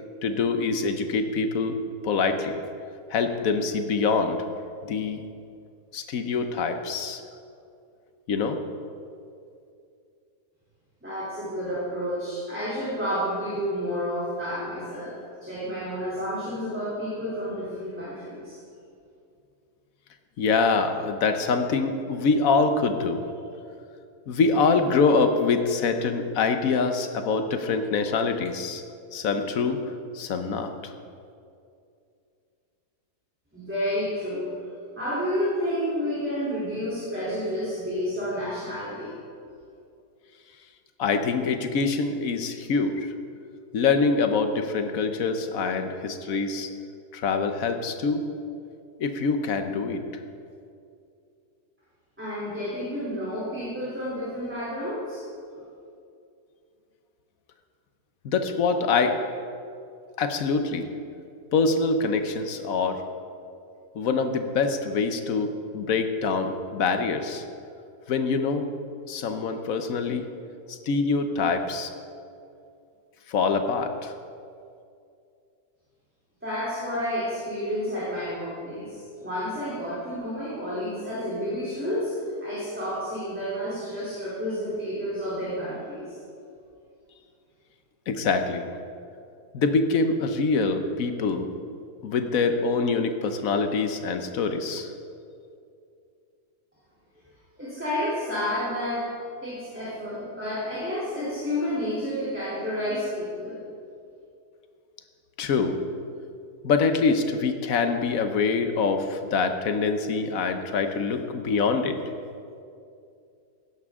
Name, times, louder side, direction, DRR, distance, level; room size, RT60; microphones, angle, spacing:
voice 1, 0.2-2.6 3.1-4.4 4.9-5.2 5.9-7.2 8.3-8.6 20.4-23.2 24.3-28.8 29.1-29.8 30.1-30.7 41.0-43.1 43.7-46.7 47.1-48.2 49.0-50.0 58.2-59.2 60.2-60.8 61.5-63.0 63.9-67.4 68.1-68.7 69.1-70.2 70.7-71.9 73.3-74.1 88.1-88.7 89.5-91.5 92.0-94.9 105.4-105.8 106.6-112.0, left 4 dB, 60° left, 7 dB, 1.3 m, -25 dB
voice 2, 11.0-15.2 15.4-18.6 33.5-34.5 35.0-39.1 52.2-55.2 55.5-55.6 76.4-86.2 97.6-99.1 99.4-103.6, equal, 5° right, -10 dB, 3.1 m, -30 dB
16.0 x 11.0 x 3.7 m, 2.5 s
omnidirectional pair, 1.7 m